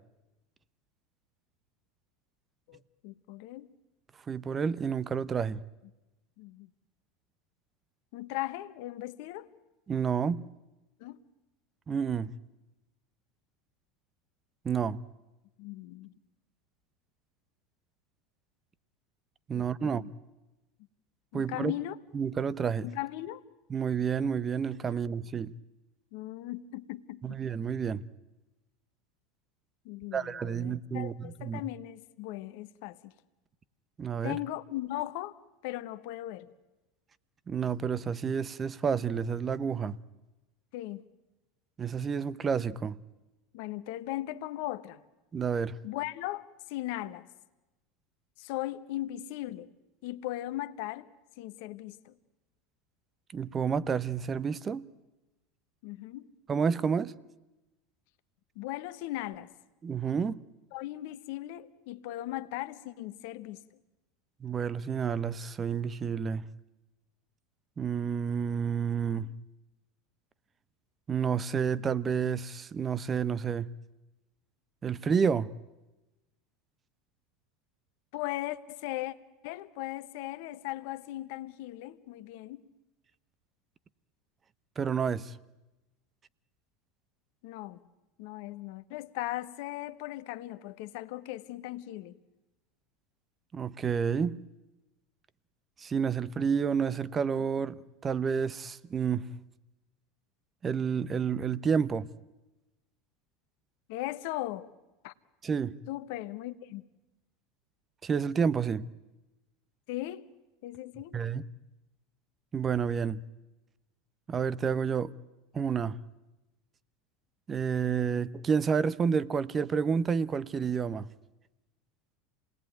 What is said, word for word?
Fui por él. Fui por él y nunca lo traje. ¿Un traje? ¿Un vestido? No. ¿No? Mm-mm. No. No, no. ¿Un Fui por él, camino? nunca lo traje. ¿Un camino? Muy bien, muy bien, el camino, sí. Mm, Muy bien, muy bien. Dale, dale, Bien, dime esta, tu, esta tu- también es buen, es fácil. A ver. Tengo un ojo, pero no puedo ver. No, pero esa sí es, es fácil, esa es la aguja. Sí. Esa sí es un clásico. Bueno, entonces ven, te pongo otra. A ver. Vuelo sin alas. Soy invisible y puedo matar sin ser visto. ¿Y puedo matar sin ser visto? Ujú. ¿Cómo es? ¿Cómo es? Vuelo sin alas. Ujú. Soy invisible y puedo matar sin ser visto. Vuelo sin alas, soy invisible. Mm, no sé, tal vez, no sé, no sé. El frío. Puede ser, puede ser, es algo así intangible. Muy bien. Pero no es. No, no es, no es. Pero estás eh, por el camino porque es algo que es intangible. Ok. Si no es el frío, no es el calor, tal vez mm, el, el, el tiempo. Eso, Sí, súper, muy bien. sí es el tiempo, sí. ¿Sí? Sí, sí, sí. Ok. Bueno, bien. A ver, te hago yo una. Eh, ¿quién sabe responder cualquier pregunta y en cualquier idioma?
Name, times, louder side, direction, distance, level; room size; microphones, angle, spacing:
voice 1, 3.0-3.7 6.4-6.7 8.1-9.5 11.0-11.2 15.6-16.1 19.5-20.0 21.3-22.0 22.8-23.4 26.1-27.4 29.8-33.1 34.2-35.3 35.6-36.5 40.7-41.0 43.5-45.0 45.8-47.3 48.4-49.7 50.0-51.1 51.4-52.1 55.8-56.3 58.6-59.5 60.7-63.6 78.1-79.2 79.4-82.6 87.4-87.8 88.2-92.2 103.9-104.7 105.0-105.1 105.9-106.8 109.9-110.2 110.6-111.2, left 15 dB, 65° left, 1.1 m, -38 dB
voice 2, 4.3-5.6 9.9-10.4 11.9-12.3 14.6-15.0 19.5-20.0 21.3-21.7 22.1-22.9 23.7-25.5 27.2-28.0 30.1-31.6 34.0-34.4 37.5-40.0 41.8-43.0 45.3-45.8 53.3-54.9 56.5-57.1 59.8-60.4 64.4-66.4 67.8-69.3 71.1-73.7 74.8-75.5 84.8-85.3 93.5-94.4 95.8-99.2 100.6-102.1 105.4-105.8 108.0-108.9 111.1-111.4 112.5-113.2 114.3-115.1 115.5-116.0 117.5-121.1, right 6 dB, 30° right, 0.8 m, -30 dB
27.5 x 19.0 x 9.3 m
hypercardioid pair, 95°, 0 cm